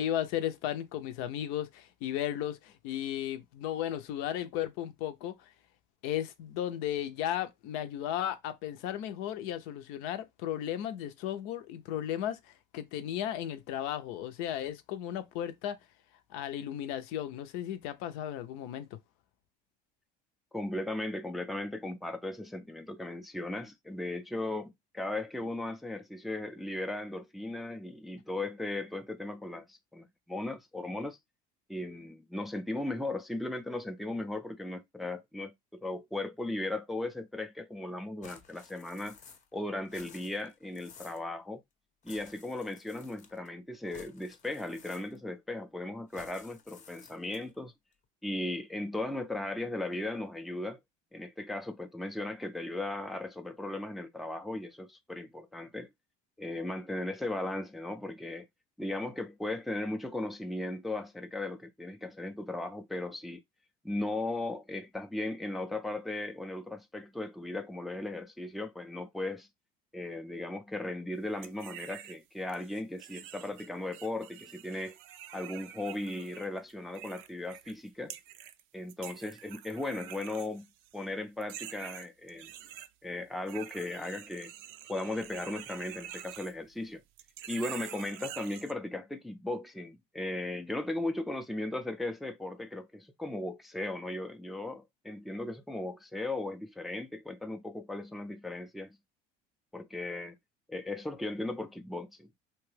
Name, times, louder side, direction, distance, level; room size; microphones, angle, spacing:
voice 1, 0.0-5.4 6.0-12.4 12.7-15.8 16.3-19.0, left 11 dB, 75° left, 0.6 m, -35 dB
voice 2, 20.5-31.2 31.7-39.2 39.5-41.6 42.0-47.7 48.2-50.8 51.1-55.9 56.4-58.5 58.8-63.4 63.8-69.5 69.9-75.0 75.3-78.1 78.7-80.7 80.9-82.5 83.0-84.5 84.9-87.0 87.5-99.0 99.7-100.4 100.7-102.3, left 2 dB, ahead, 0.4 m, -37 dB
sound 1, 38.2-39.6 39.8-41.3 42.0-43.5 43.9-45.4 46.1-47.6, left 6 dB, 35° left, 0.7 m, -55 dB
sound 2, 71.4-72.2 72.5-77.8 78.1-78.6 78.9-81.0 81.4-82.9 83.5-86.9 87.2-88.7, right 11 dB, 70° right, 0.4 m, -47 dB
2.9 x 2.2 x 3.2 m
supercardioid pair, 105°, 21 cm